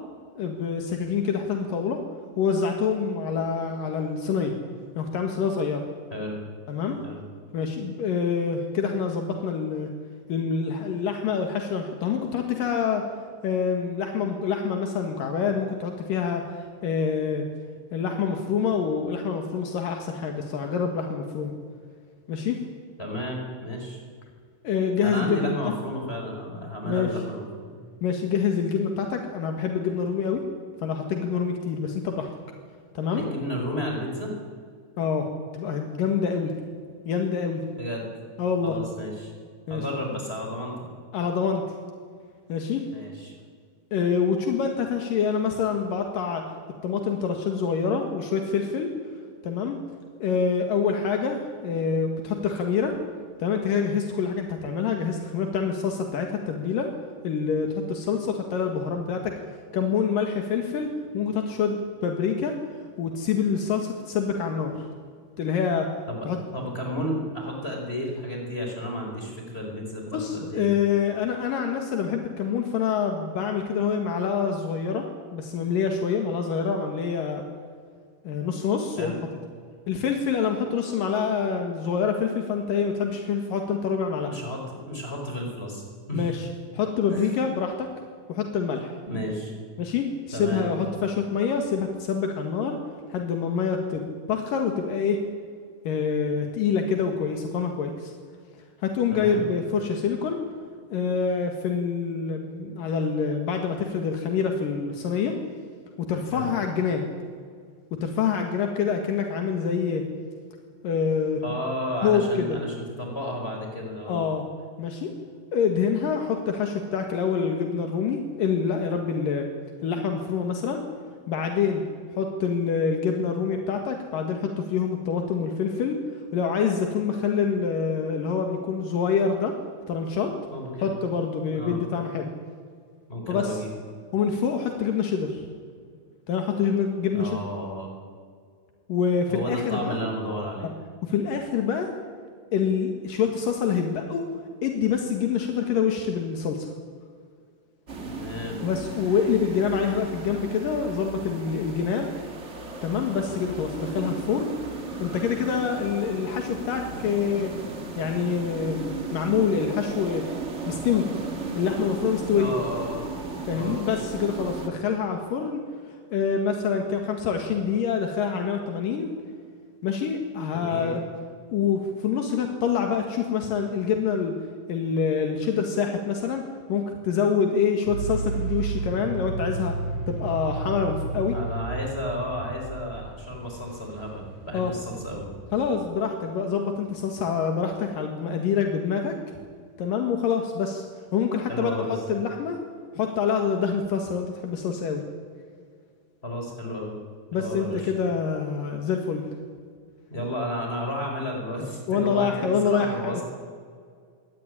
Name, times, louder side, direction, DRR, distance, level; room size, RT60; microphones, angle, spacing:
voice 1, 0.4-2.0 2.4-4.6 5.0-5.8 6.7-7.0 7.5-9.9 10.3-13.0 13.4-17.5 17.9-21.5 22.3-22.6 24.6-25.7 26.9-27.1 28.0-30.4 30.8-32.3 33.0-33.3 35.0-35.3 35.5-36.5 37.1-37.6 38.4-38.8 39.7-39.8 41.1-41.7 42.5-42.9 43.9-46.5 46.8-48.9 49.4-49.8 50.2-53.0 53.4-56.9 57.2-59.4 59.7-62.6 63.0-64.9 65.4-65.9 66.3-66.4 70.1-75.1 75.3-77.4 78.3-79.1 79.9-84.3 86.1-86.5 86.7-87.9 88.3-89.0 89.8-92.8 93.1-94.0 94.3-95.2 95.9-98.1 98.8-100.4 100.9-105.4 106.0-107.1 107.9-110.1 110.8-111.4 112.0-112.6 114.1-114.4 114.8-115.1 115.5-119.5 119.8-120.8 121.3-121.8 122.1-129.6 129.9-130.3 130.8-132.3 133.3-133.6 134.1-135.4 136.3-137.4 138.9-140.0 141.0-141.9 142.5-144.3 144.6-146.7 148.6-152.1 152.8-154.5 155.0-157.5 158.0-160.2 160.7-161.1 161.6-162.6 163.5-165.6 165.9-169.1 169.8-171.0 171.5-174.3 174.7-176.4 176.7-179.8 180.1-181.4 184.5-184.7 185.5-189.2 189.8-190.9 191.1-192.6 192.9-195.0 197.3-199.2 201.9-203.2, left 6 dB, 80° left, 3 dB, 3.4 m, -26 dB
voice 2, 23.0-24.0 25.0-27.7 33.1-34.3 37.8-38.1 38.6-39.3 39.7-40.8 42.9-43.3 66.1-66.3 66.5-70.7 79.0-79.2 84.3-85.8 86.1-86.3 87.1-87.4 89.1-89.5 90.3-90.7 99.1-99.4 106.3-106.5 111.4-114.2 130.5-130.9 131.5-131.8 133.1-133.7 137.1-137.9 139.3-140.7 148.0-148.6 162.4-163.1 163.5-163.8 170.5-170.9 181.3-185.3 191.5-192.0 196.2-197.0 197.3-197.9 200.1-203.2, equal, 15° left, 0 dB, 4.8 m, -32 dB
sound 1, 147.9-164.7, right 3 dB, 25° right, 1.8 m, -36 dB
sound 2, 177.9-185.7, right 4 dB, 50° right, 7.2 m, -32 dB
23.0 x 17.5 x 10.0 m, 2.1 s
omnidirectional pair, 3.8 m